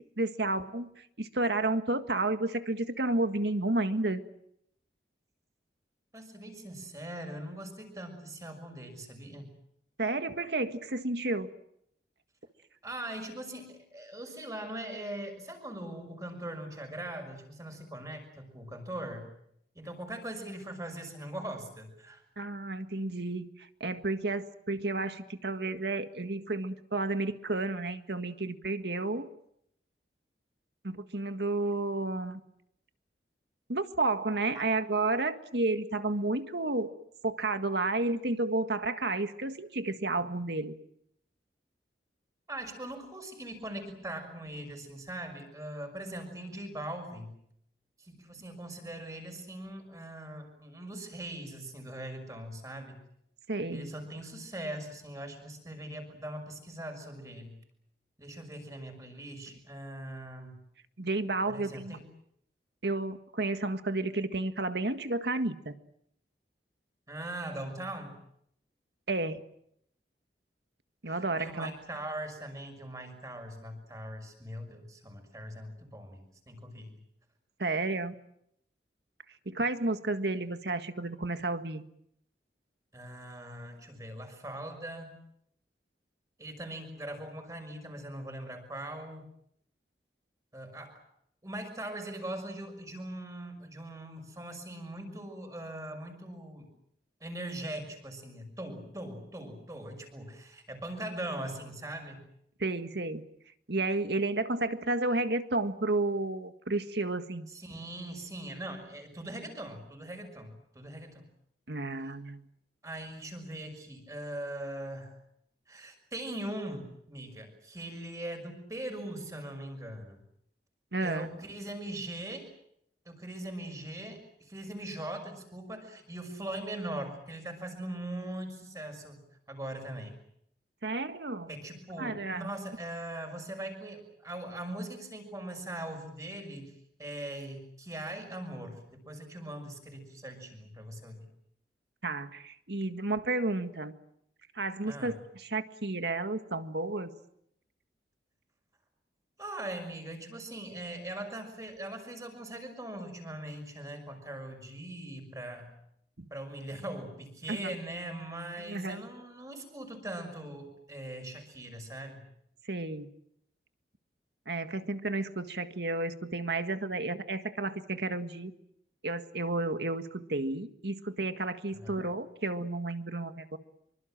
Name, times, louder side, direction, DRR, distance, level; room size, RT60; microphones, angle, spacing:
voice 1, 0.0-4.2 10.0-11.5 22.4-29.3 30.8-32.4 33.7-36.9 37.2-40.7 53.5-53.9 61.0-62.0 62.8-65.7 69.1-69.4 71.0-71.7 77.6-78.2 79.5-81.8 102.6-103.2 103.7-107.5 111.7-112.4 120.9-121.3 130.8-131.5 132.0-132.5 142.0-143.9 144.6-147.1 156.2-156.3 157.5-157.7 158.7-159.0 162.7-163.1 164.5-168.5 169.0-173.6, right 2 dB, 75° right, 9 dB, 1.8 m, -31 dB
voice 2, 6.1-9.5 12.8-19.3 19.7-22.2 42.5-47.4 48.0-53.0 53.7-57.6 58.2-60.6 61.5-62.0 67.1-68.2 71.1-77.0 82.9-85.1 86.4-89.2 90.5-90.9 91.4-96.7 97.2-102.2 107.5-111.3 112.0-112.1 112.8-115.2 115.7-120.2 121.0-122.5 123.0-129.2 129.5-130.1 131.5-136.7 137.0-141.3 144.8-145.2 149.4-155.7 156.3-162.2 171.7-172.1, right 1 dB, 20° right, 5 dB, 6.1 m, -41 dB
26.0 x 24.5 x 7.6 m, 0.74 s
head